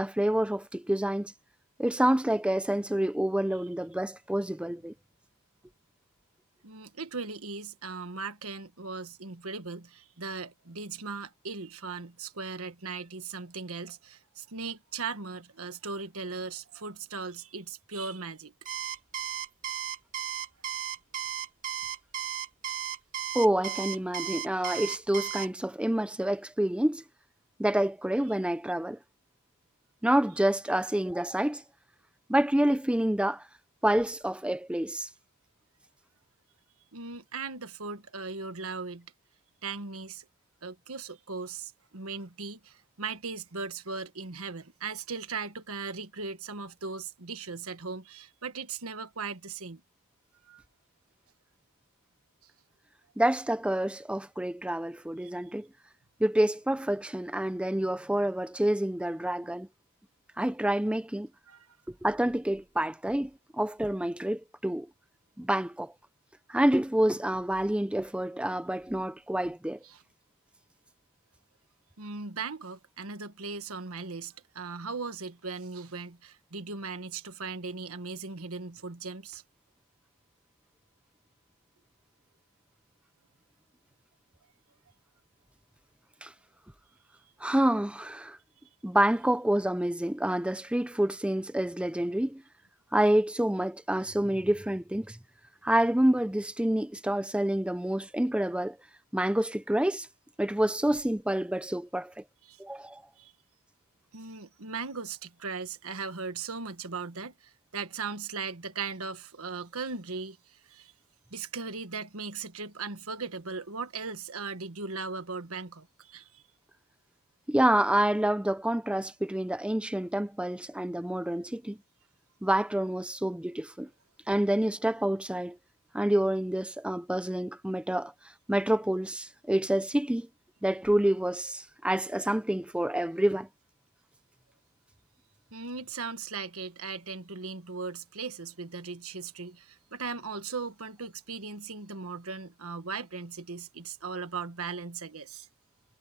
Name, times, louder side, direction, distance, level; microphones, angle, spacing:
voice 1, 0.0-1.3 1.8-4.9 23.3-27.0 27.6-29.0 30.0-31.6 32.3-33.5 33.8-35.1 53.2-55.7 56.2-59.7 60.4-61.3 61.9-64.9 65.4-65.9 66.5-69.8 86.2-86.3 87.4-88.4 88.8-92.4 92.9-95.2 95.6-98.8 99.1-100.1 100.4-102.2 102.6-103.0 117.5-121.8 122.4-123.9 124.3-125.6 125.9-128.1 128.5-130.3 130.6-133.5, right 1 dB, 5° right, 0.6 m, -28 dB
voice 2, 6.6-18.5 36.9-39.1 39.6-40.2 40.6-49.8 50.5-50.6 55.2-55.3 61.5-61.7 69.8-70.0 72.0-79.4 87.2-87.3 102.4-102.6 103.2-103.3 104.1-110.9 111.3-116.4 135.5-145.5, right 4 dB, 70° right, 1.5 m, -38 dB
Alarm, 18.7-25.5, right 10 dB, 40° right, 3.4 m, -34 dB
head